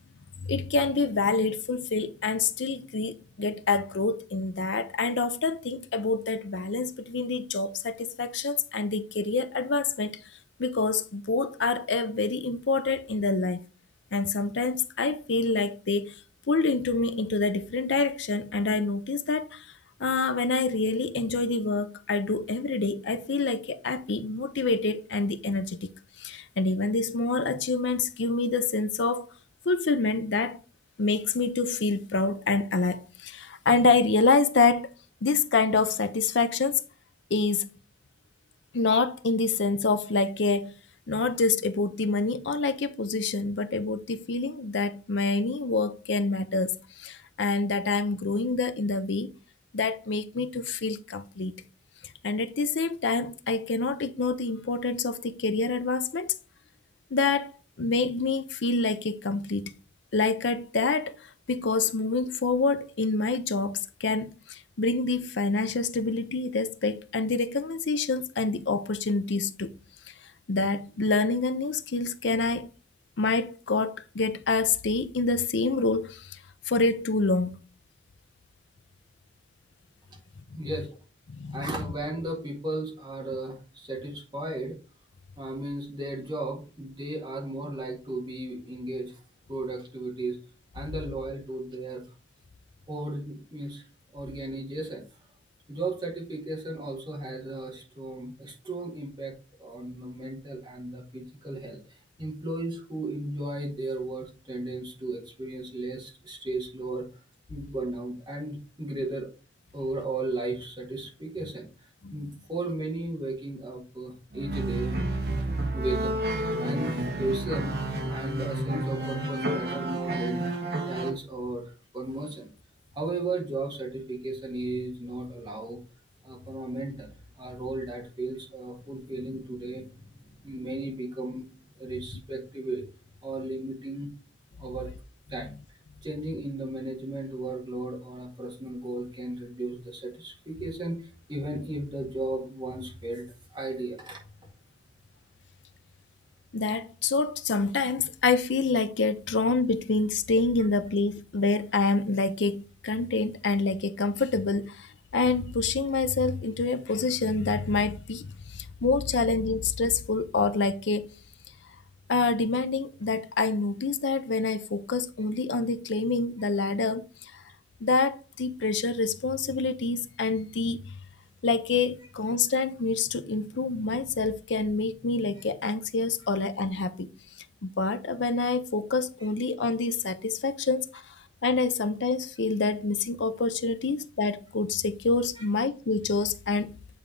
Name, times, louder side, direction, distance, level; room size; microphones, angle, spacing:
voice 1, 0.4-10.2 10.6-13.6 14.1-16.1 16.5-19.7 20.0-25.9 26.2-29.3 29.7-30.6 31.0-34.9 35.2-36.8 37.3-37.7 38.7-40.8 41.1-49.3 49.7-51.5 52.2-56.3 57.1-57.5 57.8-59.7 60.1-61.1 61.5-69.7 70.5-72.7 73.2-76.4 76.7-77.6 81.3-81.7 112.0-112.3 146.5-161.1 162.1-167.4 167.8-170.8 171.4-177.1 177.6-181.0 181.4-186.7, left 3 dB, 75° left, 0.6 m, -27 dB
voice 2, 80.6-80.9 81.5-84.8 85.4-89.2 89.5-90.4 90.7-92.0 92.9-93.8 94.1-95.0 95.7-99.3 99.6-107.1 107.5-109.3 109.7-111.7 112.1-115.0 115.7-117.8 118.1-120.6 120.9-122.5 123.0-125.8 126.2-131.5 131.8-132.9 133.2-134.1 134.6-134.9 135.3-135.5 136.0-143.2 143.5-144.2 185.4-185.5, right 2 dB, 25° right, 1.9 m, -35 dB
sound 1, 114.3-121.1, right 1 dB, 55° right, 1.1 m, -30 dB
8.5 x 3.5 x 3.9 m
head